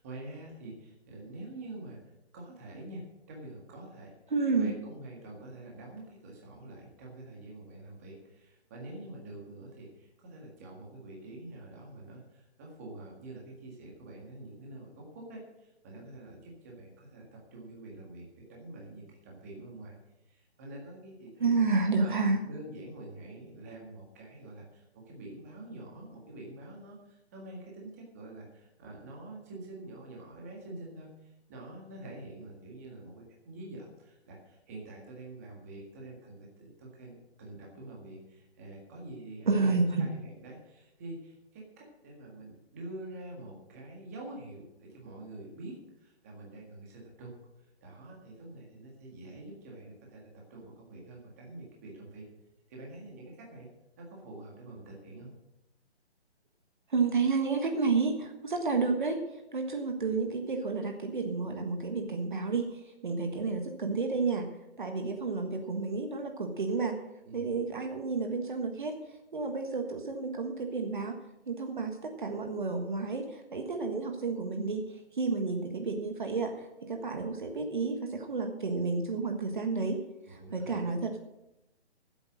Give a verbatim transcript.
Ngoài ra thì, ờ, nếu như mà có thể nha, trong trường hợp có thể thì Ừm. bạn cũng hoàn toàn có thể là đóng cái cửa sổ lại trong cái thời gian mà bạn làm việc. Và nếu như mà được nữa thì có thể là chọn một cái vị trí nào đó mà nó nó phù hợp như là cái chia sẻ của bạn á, những cái nơi mà góc khuất ấy, mà nó có thể là giúp cho bạn có thể là tập trung cho cái việc làm việc để tránh mà những cái làm phiền ở bên ngoài. Và nên đôi khi thì, À, được ờ, ha. đơn giản mình hãy làm một cái, gọi là, một cái biển báo nhỏ, một cái biển báo nó nó mang cái tính chất, gọi là, ờ, nó xinh xinh, nhỏ nhỏ, bé bé, xinh xinh thôi. Nó nó thể hiện là, kiểu như là, một cái cách dí dỏm là "Hiện tại tôi đang làm việc, tôi đang cần phải t tôi can cần tập trung làm việc, à, có gì thì anh chị hãy sai hàng." Đấy, thì cái cách để mà mình đưa ra một cái dấu hiệu để cho mọi người biết là mình đang cần cái sự tập trung. Đó, thì lúc này thì nó sẽ dễ giúp cho bạn là có thể là tập trung vào công việc hơn và tránh những cái việc làm phiền. Thì bạn thấy là những cái cách này nó có phù hợp để mà mình thực hiện hông? Mình thấy là những cái cách này ấy, nó rất là được đấy. Nói chung là từ những cái việc, gọi là, đặt cái biển, gọi là, một cái biển cảnh báo đi, mình thấy cái này là rất cần thiết đấy nha. Tại vì cái phòng làm việc của mình ấy, nó là cửa kính mà, thế Ừm. thì ai cũng nhìn ở bên trong được hết. Nhưng mà bây giờ tự dưng mình có một cái biển báo, mình thông báo cho tất cả mọi người ở ngoài ấy, là ít nhất là những học sinh của mình đi, khi mà nhìn thấy cái biển như vậy á, thì các bạn ấy cũng sẽ biết ý và sẽ không làm phiền mình trong cái khoảng thời gian đấy. Đúng Với cả rồi. nói thật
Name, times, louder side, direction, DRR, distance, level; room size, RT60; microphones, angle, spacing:
voice 1, 0.0-4.1 4.5-19.9 20.2-21.6 22.0-22.1 22.4-47.3 47.6-52.3 52.7-53.7 54.0-55.3 67.2-67.5 80.2-80.8, right 2 dB, 15° right, -2 dB, 1.8 m, -46 dB
voice 2, 4.3-4.7 21.4-22.4 39.5-40.1 56.9-59.2 59.5-64.5 64.8-67.0 67.3-69.0 69.3-71.2 71.5-74.8 75.1-80.0 80.3-81.2, right 4 dB, 45° right, 4 dB, 1.5 m, -30 dB
14.5 x 8.2 x 6.3 m, 0.89 s
hypercardioid pair, 175°, 33 cm